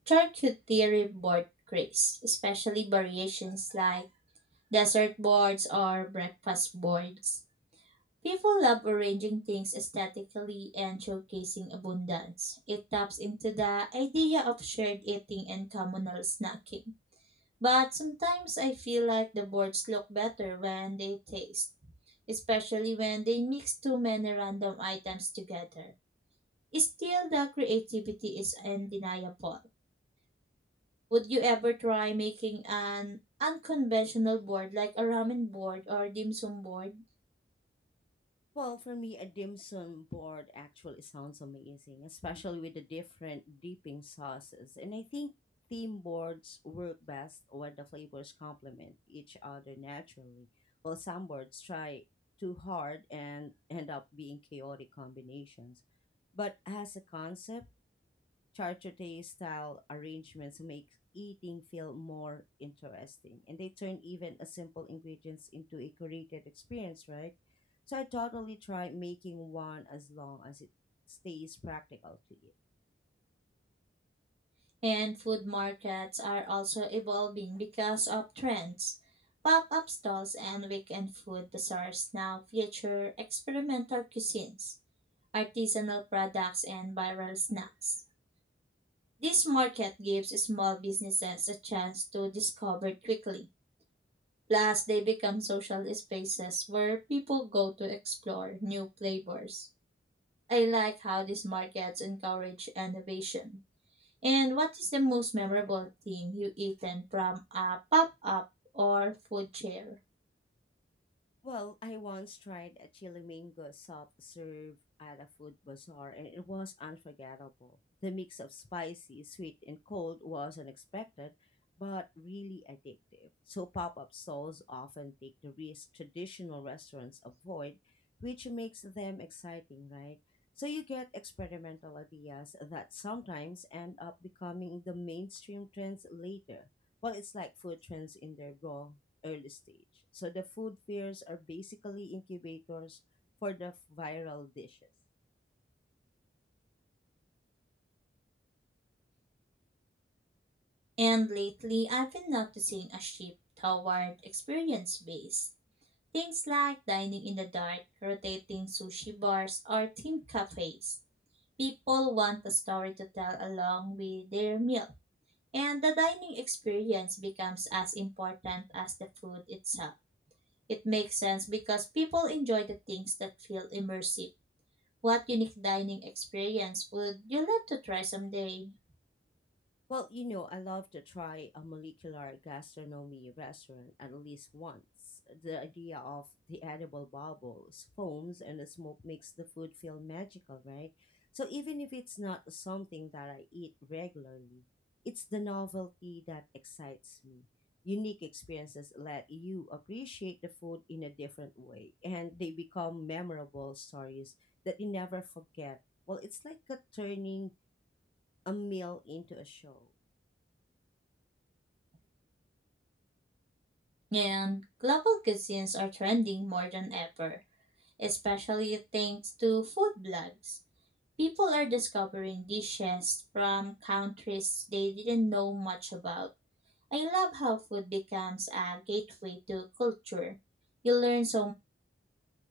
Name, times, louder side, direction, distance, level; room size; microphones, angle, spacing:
voice 1, 0.1-1.4 1.7-4.0 4.7-7.4 8.2-16.8 17.6-21.6 22.3-25.9 26.7-29.6 31.1-37.0 74.8-78.9 79.4-84.7 85.3-87.9 89.2-93.5 94.5-99.7 100.5-103.5 104.2-108.4 108.7-110.0 151.0-153.3 153.6-154.1 154.5-155.4 156.1-160.9 161.6-164.9 165.5-168.9 169.2-169.9 170.8-174.3 175.0-178.7 214.1-217.4 218.0-220.6 221.2-226.3 226.9-230.4 230.8-231.5, right 1 dB, 35° right, 0.8 m, -32 dB
voice 2, 38.6-45.3 45.7-50.5 50.8-52.0 52.4-55.8 56.3-57.6 58.5-60.8 61.1-66.4 66.7-67.3 67.9-70.7 71.1-72.2 72.4-72.5 111.4-117.7 118.0-121.3 121.8-127.8 128.2-130.2 130.6-136.6 137.0-139.0 139.2-139.8 140.1-143.0 143.4-144.8 179.9-186.2 186.5-189.3 189.6-190.9 191.3-194.6 195.2-197.4 197.8-200.3 200.6-204.3 204.6-205.8 206.1-207.5 208.5-209.9, left 2 dB, 30° left, 0.3 m, -43 dB
3.0 x 2.1 x 3.5 m
head